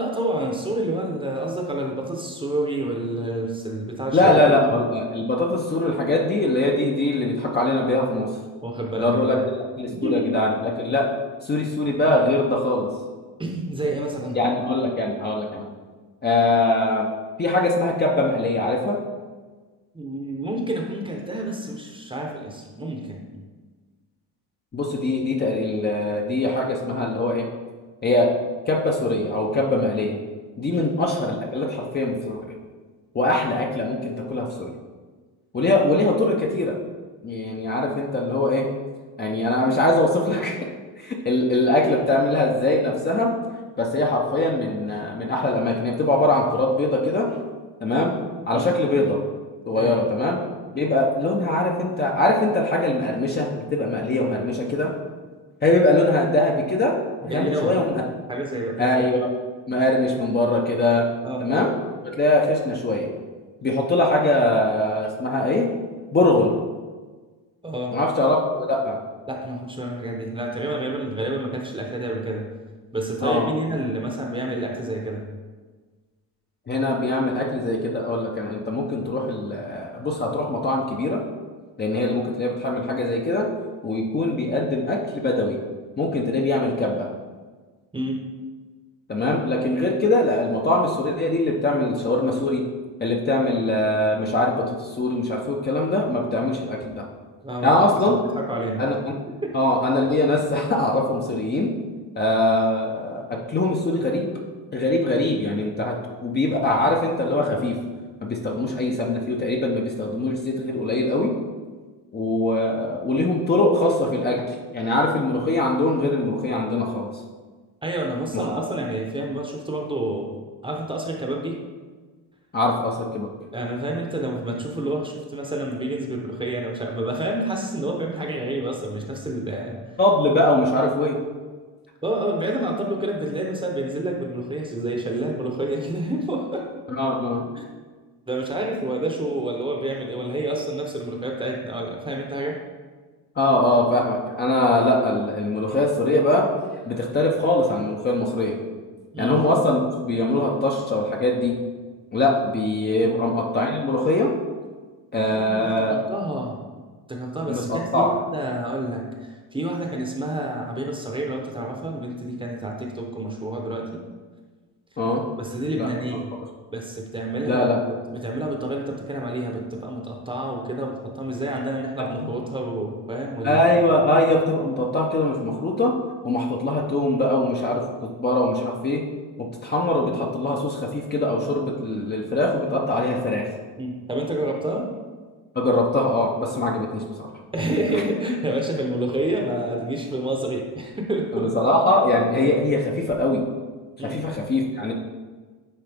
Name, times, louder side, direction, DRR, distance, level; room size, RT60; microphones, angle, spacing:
voice 1, 0.0-4.8 8.6-9.5 9.9-10.5 13.4-14.4 19.9-23.3 30.7-30.9 48.5-48.7 49.7-50.0 57.2-57.8 58.3-59.2 61.2-61.4 67.6-68.0 69.3-72.5 72.9-75.2 87.9-88.2 97.4-98.8 99.3-99.5 117.8-120.3 120.6-121.6 123.5-129.9 132.0-136.7 137.5-137.6 138.3-142.6 149.1-149.4 153.0-153.2 155.3-156.6 157.1-164.0 165.4-166.3 166.7-167.8 168.1-173.6 183.8-184.9 187.5-191.5 194.0-194.2, right 1 dB, 10° right, 1 dB, 0.8 m, -28 dB
voice 2, 4.1-8.3 9.0-9.4 9.8-11.1 11.4-12.9 14.3-15.7 16.2-17.1 17.4-19.0 24.7-27.5 28.0-28.4 28.7-30.2 30.6-32.6 33.1-34.8 35.5-36.8 37.2-38.7 39.2-40.6 41.0-43.3 43.8-47.3 47.8-48.2 48.5-49.2 49.7-50.4 50.7-54.9 55.6-57.0 57.2-58.0 58.8-59.3 59.7-61.1 61.4-61.7 62.2-63.1 63.6-65.7 66.1-66.5 67.9-69.0 73.2-73.8 76.7-81.2 81.8-83.5 83.8-85.6 86.0-87.1 89.1-92.6 93.0-97.0 97.6-98.2 98.8-99.0 99.5-101.7 102.2-104.3 104.7-106.0 106.2-107.8 108.2-111.3 112.1-117.1 118.3-118.5 122.5-123.3 130.0-131.2 137.0-137.5 143.4-146.5 146.9-148.6 149.2-151.6 152.1-154.3 155.1-155.9 157.5-158.2 165.0-165.2 165.7-165.9 167.5-167.8 172.2-172.3 173.4-175.9 176.2-179.0 179.4-183.5 185.6-187.3 191.3-193.4 194.0-194.9, left 2 dB, 25° left, 0 dB, 0.7 m, -22 dB
9.8 x 3.8 x 3.5 m, 1.4 s
cardioid pair, 135°, 41 cm